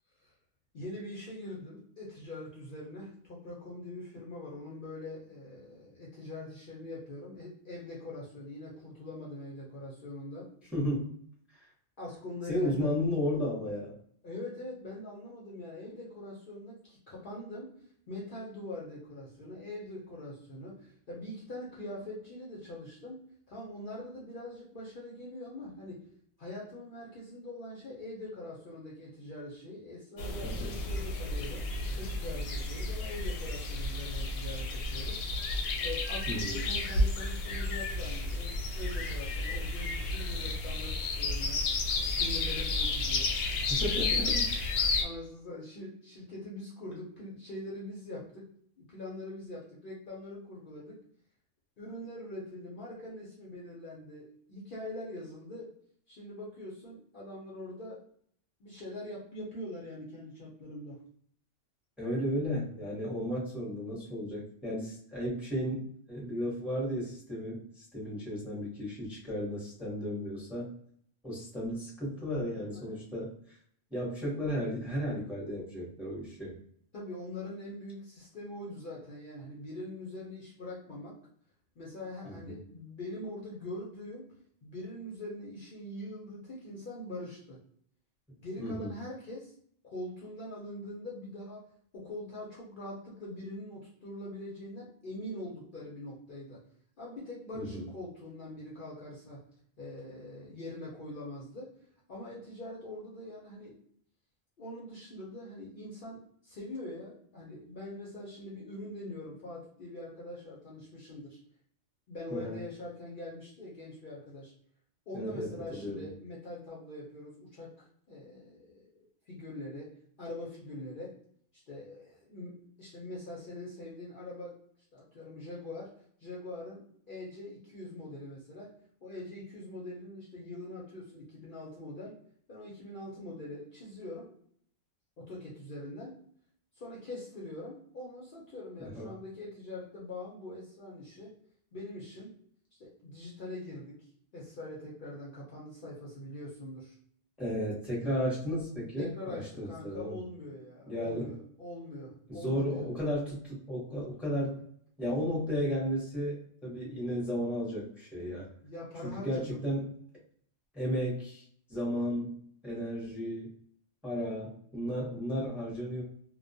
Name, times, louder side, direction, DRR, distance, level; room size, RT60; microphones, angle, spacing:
voice 1, 0.7-10.5 12.0-12.9 14.2-26.1 26.4-31.6 32.0-35.2 35.8-41.6 42.0-43.3 45.0-48.5 48.8-51.0 51.8-55.7 56.1-58.0 58.6-61.0 72.7-73.0 76.9-81.1 81.8-84.3 84.6-87.6 88.4-89.5 89.8-91.6 91.9-96.6 97.0-99.4 99.8-101.8 102.1-103.8 104.6-111.4 112.1-114.5 115.1-118.9 119.3-121.1 121.7-124.6 124.9-125.9 126.2-128.7 129.0-132.1 132.5-134.3 135.2-136.2 136.7-141.4 141.7-142.3 142.7-146.9 149.0-152.9 158.6-159.6, left 1 dB, 55° left, -5 dB, 0.6 m, -43 dB
voice 2, 10.7-11.1 11.6-11.7 12.5-13.9 30.4-30.7 36.3-36.7 43.5-44.5 62.0-70.7 71.2-73.6 73.9-76.6 82.2-82.6 88.6-88.9 97.5-97.9 112.3-112.6 115.1-116.2 138.8-139.1 147.4-150.2 150.9-151.3 152.3-154.6 155.0-156.4 156.6-158.5 159.0-159.9 160.7-161.4 161.7-162.3 162.6-163.5 164.0-166.0, equal, ahead, -4 dB, 0.7 m, -34 dB
sound 1, 30.2-45.0, left 2 dB, 90° left, 0.9 m, -32 dB
2.2 x 2.2 x 2.5 m, 0.62 s
omnidirectional pair, 1.2 m